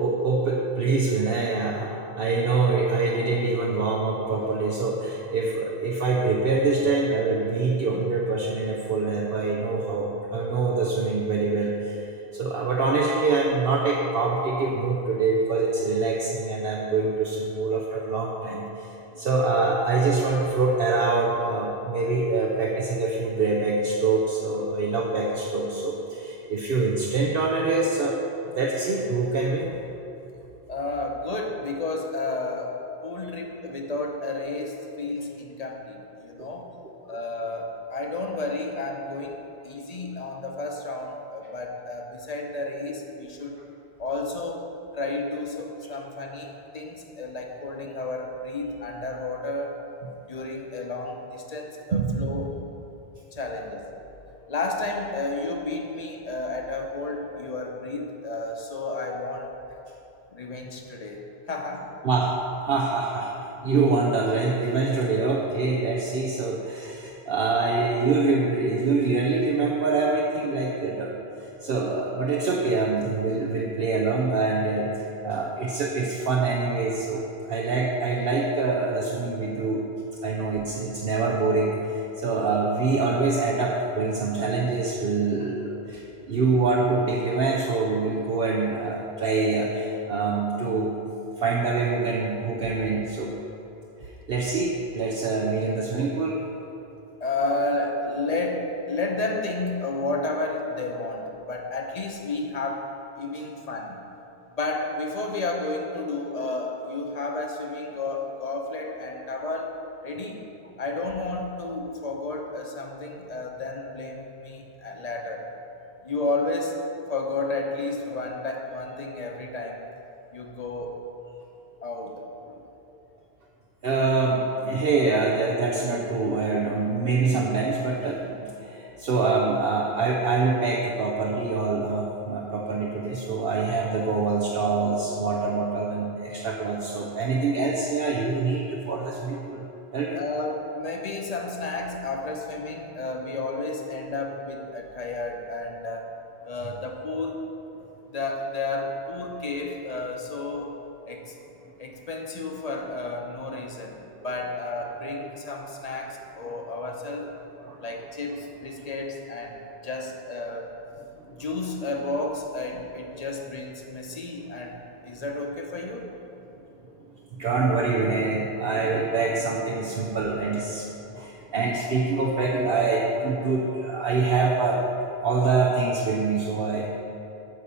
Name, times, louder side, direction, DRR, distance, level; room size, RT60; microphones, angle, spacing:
voice 1, 0.0-12.0 12.3-18.9 19.2-28.2 28.4-29.8 36.4-36.5 51.9-52.4 62.0-62.3 62.6-71.1 71.6-79.8 80.2-90.9 91.4-93.3 94.0-96.4 123.8-139.7 139.9-140.2 157.7-157.8 167.3-170.9 171.1-174.9 175.2-177.0, right 3 dB, 65° right, -2 dB, 0.9 m, -25 dB
voice 2, 30.7-36.7 37.1-43.6 44.0-44.7 44.9-49.8 50.3-52.6 53.3-53.9 54.5-59.5 60.3-61.9 97.2-104.0 104.5-110.5 110.8-115.5 116.0-116.8 117.1-119.8 120.3-121.0 121.8-122.7 140.1-146.1 146.4-147.4 148.1-150.8 151.1-151.3 151.8-157.4 157.8-160.7 161.3-164.8 165.0-166.1, left 2 dB, 40° left, 2 dB, 0.9 m, -32 dB
9.4 x 4.1 x 6.9 m, 2.9 s
omnidirectional pair, 1.1 m